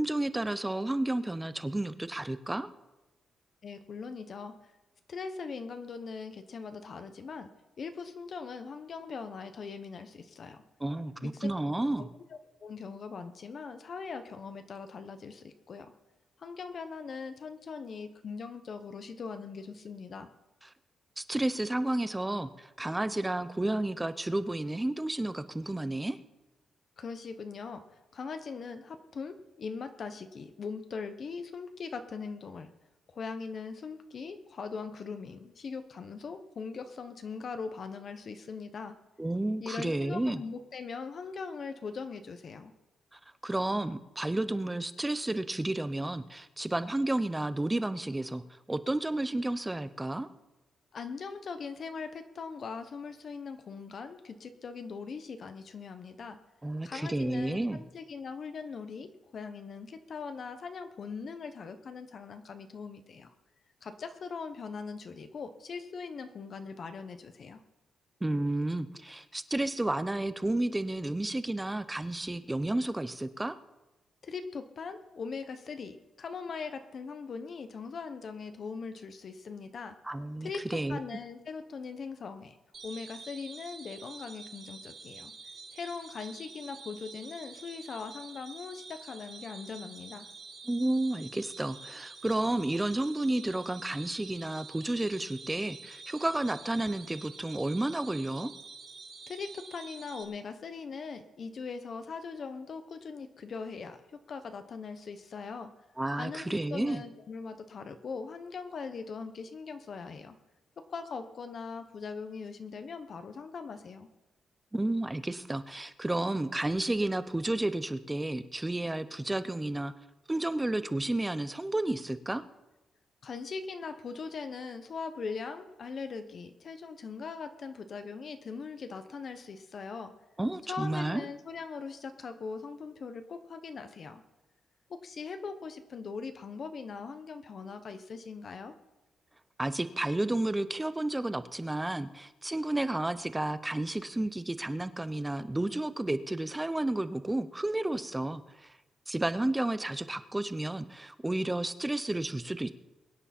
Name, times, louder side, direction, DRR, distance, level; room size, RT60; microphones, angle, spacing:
voice 1, 0.0-2.7 10.8-12.1 21.2-26.2 39.2-40.4 43.1-48.4 48.7-50.3 56.6-57.8 68.2-73.6 80.0-81.0 90.7-98.5 106.0-107.0 114.7-119.9 120.3-122.4 130.4-131.3 139.6-148.7 149.1-152.7, right 1 dB, 10° right, 13 dB, 0.6 m, -31 dB
voice 2, 3.6-4.7 5.1-7.5 7.8-10.6 12.0-15.9 16.4-20.3 27.0-27.8 28.1-32.7 33.1-39.0 39.6-42.7 50.9-56.4 56.8-63.3 63.8-67.6 74.2-80.0 80.4-80.6 80.9-82.6 82.8-85.3 85.7-90.3 99.3-105.7 106.1-110.3 110.9-114.1 123.2-130.1 130.7-134.2 134.9-138.7, left 5 dB, 45° left, 8 dB, 0.9 m, -41 dB
sound 1, 82.7-100.2, right 4 dB, 40° right, 1.9 m, -48 dB
22.5 x 9.8 x 4.3 m, 1.1 s
wide cardioid pair, 165°, 0 cm